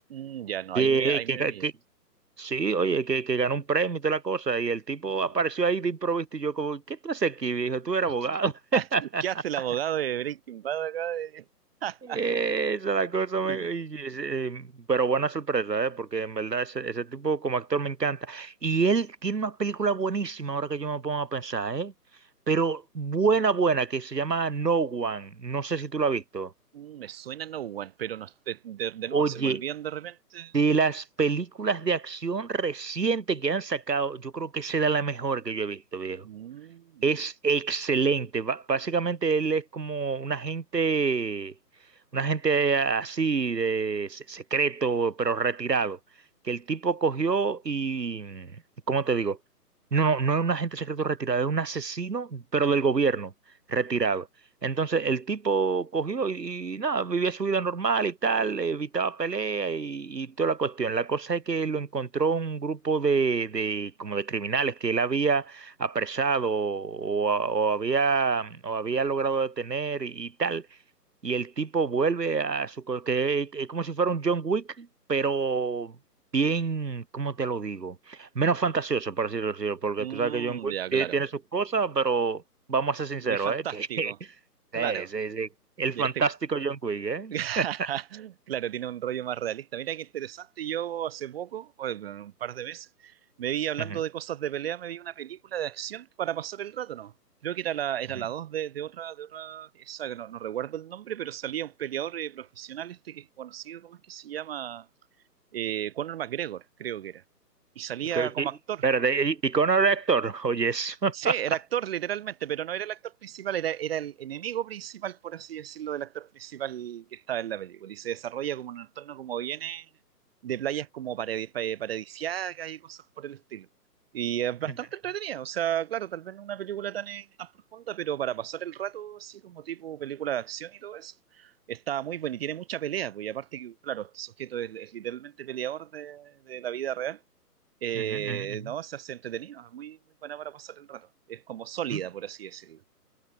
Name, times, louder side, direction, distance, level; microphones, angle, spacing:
voice 1, 0.1-1.7 5.1-5.2 8.3-8.4 8.7-11.4 11.8-12.2 13.5-13.7 26.7-30.5 36.2-37.1 55.0-55.1 80.0-81.2 83.2-84.2 84.7-85.1 85.9-86.2 87.3-97.1 97.4-104.9 105.5-107.2 107.8-108.8 111.1-119.9 120.4-123.7 124.1-137.2 137.8-142.8, right 11 dB, 35° right, 4.3 m, -34 dB
voice 2, 0.8-1.7 2.4-9.2 12.1-21.9 22.5-26.5 29.1-29.6 30.5-36.3 37.0-41.5 42.1-46.0 46.4-48.5 48.9-49.4 49.9-53.3 53.7-54.3 54.6-70.6 71.2-75.9 76.3-82.4 82.7-84.1 84.7-85.5 85.8-87.6 93.8-93.9 108.1-108.5 108.8-111.3 138.0-138.7 141.9-142.0, right 5 dB, 75° right, 3.3 m, -27 dB
figure-of-eight pair, 150°, 49 cm